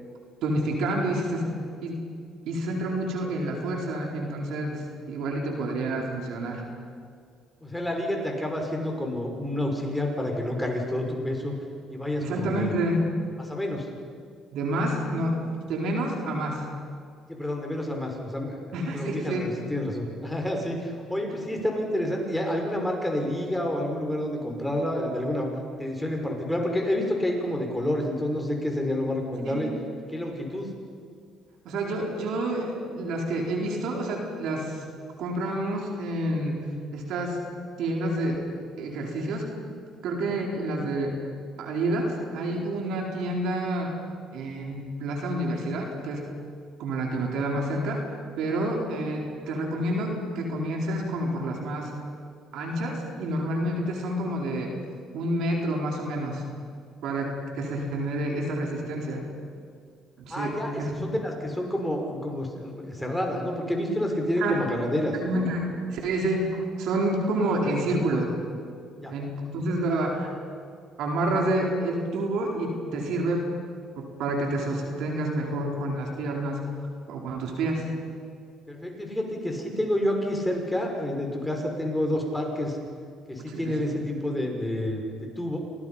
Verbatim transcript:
tonificando y se, y, y se centra mucho en la fuerza, entonces igual te podría funcionar. O sea, la liga te acaba siendo como un auxiliar para que no cargues todo tu peso y vayas exactamente más a menos. De más, no, de menos a más. Sí, perdón, de menos a más. O sea, sí, tienes, sí. tienes razón. Sí. Oye, pues sí, está muy interesante. ¿Y alguna marca de liga o algún lugar donde comprarla, de alguna edición en particular? Porque he visto que hay como de colores, entonces no sé qué sería lo más recomendable. Sí. ¿Qué longitud? O sea, yo, yo las que he visto, o sea, las comprábamos en estas tiendas de ejercicios. Creo que las de Adidas, hay una tienda en Plaza Universidad, que es como la que me queda más cerca, pero eh, te recomiendo que comiences como por las más anchas y normalmente son como de un metro más o menos para que se genere esa resistencia. Sí. Ah, ya, esas son de las que son como, como cerradas, ¿no? Porque he visto las que tienen como ganaderas. Sí, sí, son como en círculo. Ya. Entonces la amarras el tubo y te sirve para que te sostengas mejor con las piernas o con tus pies. Perfecto, y fíjate que sí tengo yo aquí cerca de tu casa, tengo dos parques que sí tienen ese tipo de, de, de tubo.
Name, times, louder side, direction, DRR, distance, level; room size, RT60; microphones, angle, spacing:
voice 1, 0.4-1.5 1.8-2.0 2.4-6.6 12.2-13.1 14.5-16.6 18.7-19.5 29.4-29.7 31.6-34.8 35.2-36.7 36.9-37.4 37.8-38.4 38.8-39.5 40.0-41.1 41.6-44.0 44.3-46.2 46.8-48.0 48.4-51.9 52.5-54.7 55.1-56.4 57.0-59.2 60.2-61.0 64.4-64.6 65.2-68.3 69.1-70.3 71.0-73.5 74.0-76.6 77.1-77.9 83.4-83.7, right 1 dB, 75° right, 0 dB, 4.5 m, -28 dB
voice 2, 7.6-11.5 11.9-12.7 13.4-13.9 17.3-25.5 25.8-29.7 30.1-30.7 40.2-40.4 60.3-65.1 69.0-69.1 78.7-82.8 83.3-85.6, left 1 dB, 5° left, 1 dB, 5.9 m, -29 dB
28.5 x 19.5 x 5.9 m, 2.2 s
supercardioid pair, 75°, 0 cm